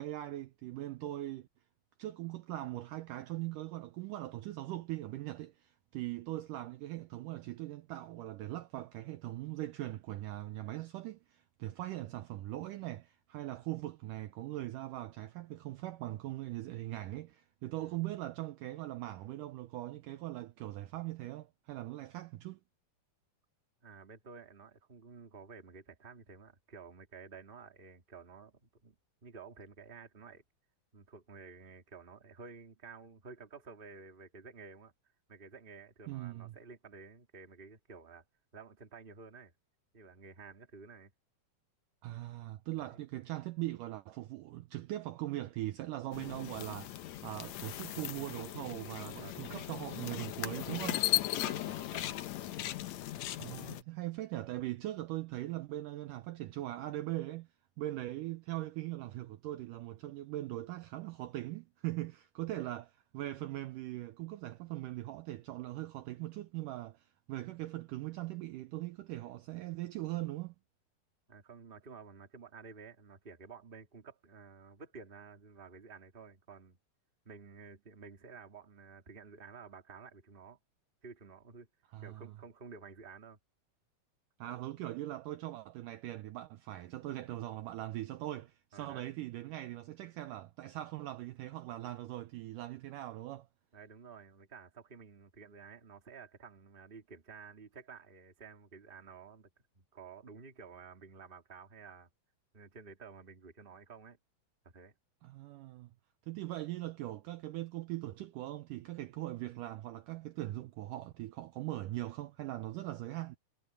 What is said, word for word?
a i đi thì bên tôi trước cũng có làm một hai cái cho những cái gọi là cũng gọi là tổ chức giáo dục đi ở bên Nhật ấy, thì tôi làm những cái hệ thống gọi là trí tuệ nhân tạo, gọi là để lắp vào cái hệ thống dây chuyền của nhà nhà máy sản xuất ấy, để phát hiện sản phẩm lỗi này, hay là khu vực này có người ra vào trái phép hay không phép bằng công nghệ nhận diện hình ảnh ấy. Thì tôi cũng không biết là trong cái gọi là mảng của bên ông nó có những cái gọi là kiểu giải pháp như thế không, hay là nó lại khác một chút. À, bên tôi lại nó lại không có về mấy cái giải pháp như thế mà kiểu mấy cái đấy nó lại kiểu nó như kiểu ông thấy mấy cái a i thì nó lại thuộc về kiểu nó lại hơi cao hơi cao cấp so về về cái dạy nghề đúng không ạ? Mấy cái dạy nghề ấy, thường Ừ. nó nó sẽ liên quan đến cái mấy cái kiểu là lao động chân tay nhiều hơn này, như là nghề hàn các thứ này. À, tức là những cái trang thiết bị gọi là phục vụ trực tiếp vào công việc thì sẽ là do bên ông gọi là à, tổ chức thu mua đấu thầu và cung cấp cho họ người dùng cuối đúng không? Thế hay phết nhỉ, tại vì trước là tôi thấy là bên uh, ngân hàng phát triển châu Á a đê bê ấy, bên đấy theo những kinh nghiệm làm việc của tôi thì là một trong những bên đối tác khá là khó tính. Có thể là về phần mềm thì cung cấp giải pháp phần mềm thì họ có thể chọn lựa hơi khó tính một chút, nhưng mà về các cái phần cứng với trang thiết bị thì tôi nghĩ có thể họ sẽ dễ chịu hơn đúng không? À, không, nói chung là nói chung bọn a đê bê ấy, nó chỉ là cái bọn bên cung cấp ờ, vứt tiền ra vào cái dự án đấy thôi, còn mình ờ, mình sẽ là bọn ờ, thực hiện dự án và báo cáo lại với chúng nó, chứ chúng nó cũng kiểu không À, không không điều hành dự án đâu. à giống kiểu như là tôi cho bạn từng này tiền thì bạn phải cho tôi gạch đầu dòng là bạn làm gì cho tôi. À, Sau đấy, đấy thì đến ngày thì nó sẽ check xem là tại sao không làm được như thế, hoặc là làm được rồi thì làm như thế nào đúng không? đấy đúng rồi, với cả sau khi mình thực hiện dự án ấy, nó sẽ là cái thằng mà đi kiểm tra đi check lại xem cái dự án nó có đúng như kiểu là mình làm báo cáo hay là trên giấy tờ mà mình gửi cho nó hay không ấy, là thế. À, thế thì vậy như là kiểu các cái bên công ty tổ chức của ông thì các cái cơ hội việc làm hoặc là các cái tuyển dụng của họ thì họ có mở nhiều không, hay là nó rất là giới hạn?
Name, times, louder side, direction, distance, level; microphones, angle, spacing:
voice 1, 0.0-1.5 2.0-22.6 36.1-36.5 42.0-51.0 53.4-57.5 57.8-70.5 81.9-82.2 84.4-93.5 105.2-105.9 106.3-113.4, right 16 dB, 80° right, 2.0 m, -41 dB
voice 2, 17.7-18.0 23.8-28.9 29.2-30.4 30.9-34.9 35.3-38.2 38.5-39.5 39.9-41.1 42.7-43.0 49.1-49.5 51.2-52.2 71.3-76.8 77.2-80.6 81.0-81.7 82.0-83.4 88.7-89.0 93.7-99.5 99.7-102.1 102.5-104.2 104.6-104.9, right 5 dB, 20° right, 1.7 m, -52 dB
sound 1, 46.1-53.8, left 14 dB, 70° left, 1.8 m, -37 dB
omnidirectional pair, 4.3 m